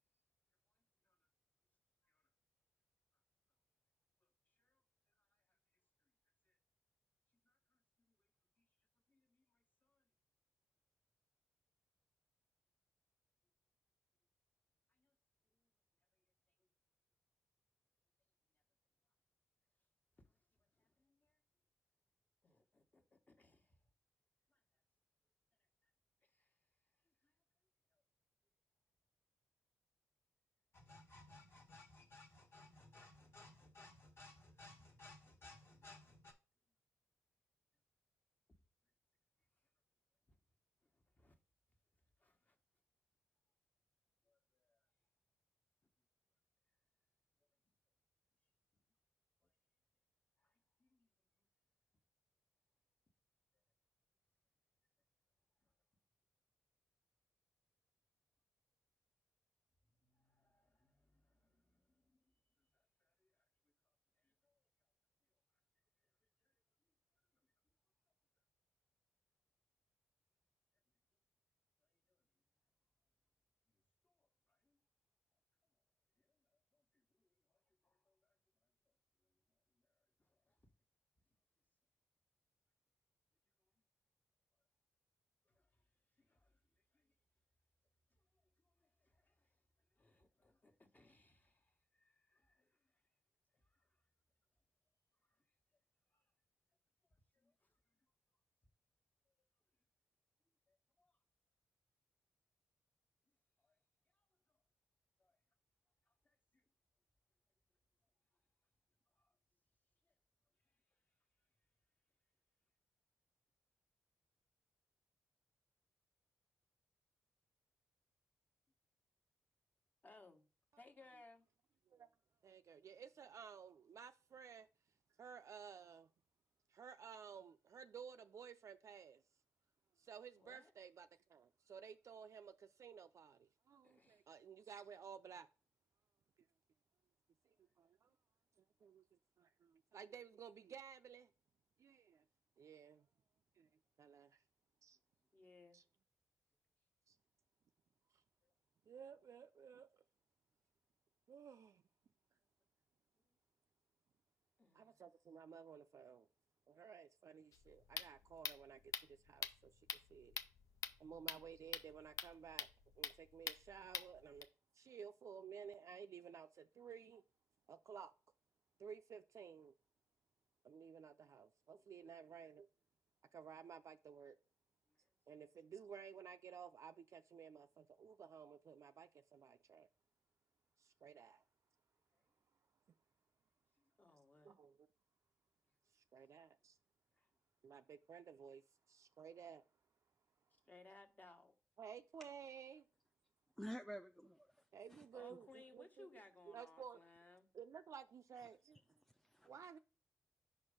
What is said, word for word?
Oh, hey girl. Hey girl. Yeah, it's a um my friend, her uh her um her daughter boyfriend passed. So his What? birthday about to come. So they throwing him a casino party. Oh, okay. Uh, and you got wear all black. Okay, okay. Casino party. Oh, so I thought it was just uh, um, Like they was gonna be gambling. Yeah. Yeah. Okay. Hello. Yeah. Yep, yep, yep. I was talking to my mother on the phone. Her ass funny as shit. I gotta call her when I get to this house so she can see it. I'm on my way there. Then when I come back, I'm gonna take me a shower and I'm gonna chill for a minute. I ain't leaving out till three o'clock, three fifteen. I'm leaving out the house. Hopefully it not raining. I can ride my bike to work. And if it do rain when I get off, I'll be catching me a motherfucking Uber home and put my bike in somebody's trunk. Straight out. Oh, what? Straight out. My big friend voice. Straight out. Straight out, dog. Hey, Queen. Hey, baby. Good morning. Hey, boo boo. Oh, Queen, what you got going Let's on, go. Slim? It look like you said, why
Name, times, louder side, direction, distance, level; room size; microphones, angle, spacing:
voice 1, 4.5-4.8 5.2-5.6 6.4-6.6 7.4-8.2 8.6-8.7 9.1-10.0 14.9-15.1 15.5-15.6 20.1-21.4 22.4-23.8 24.5-24.6 26.2-26.6 27.0-27.3 27.9-28.0 34.0-35.0 35.8-35.9 40.3-40.4 40.8-41.4 42.2-42.6 44.2-44.8 49.4-49.5 50.4-51.1 55.6-55.7 60.0-63.3 64.2-64.6 66.4-66.5 72.1-72.2 74.0-74.8 76.2-78.3 78.6-78.7 79.2-80.6 85.4-85.8 86.2-87.1 88.1-89.6 89.9-93.0 93.5-94.0 95.2-95.4 96.1-96.3 97.3-97.8 100.7-101.2 103.6-103.8 104.1-104.6 105.2-105.4 106.1-106.6 109.1-109.4 110.1-110.2 110.6-110.8 120.0-120.4 120.8-121.5 130.4-130.7 133.8-134.3 143.6-143.7 145.3-145.8 153.1-153.4 154.6-155.0 171.7-172.3 174.9-175.1 182.1-182.3 183.8-184.6 187.1-187.3 190.5-191.5 195.1-197.5, left 2 dB, 30° left, 1.3 m, -69 dB
sound 1, 30.7-36.3, left 2 dB, 50° left, 1.5 m, -60 dB
voice 2, 122.4-124.7 125.2-126.1 126.7-129.2 130.0-135.5 137.4-138.1 138.8-139.0 139.4-141.3 141.8-142.2 142.6-143.1 143.6-143.7 144.0-144.4 144.8-145.0 145.7-145.8 147.1-147.2 148.9-150.0 151.3-151.8 154.7-156.3 156.7-159.8 160.1-160.4 161.0-162.7 163.0-164.5 164.7-167.2 167.7-168.1 168.8-169.7 170.6-172.7 173.3-174.3 175.3-179.9 180.8-181.4 184.4-184.9 185.9-186.8 187.6-189.6 191.8-192.9 194.7-196.1 196.5-197.0 197.5-198.8 199.5-199.8, right 7 dB, 60° right, 0.4 m, -55 dB
sound 2, 157.5-164.4, left 7 dB, 80° left, 0.5 m, -47 dB
voice 3, 193.6-194.6 194.9-195.4 199.1-199.5, equal, 5° left, 0.4 m, -51 dB
5.3 x 4.4 x 4.9 m
cardioid pair, 65°, 6 cm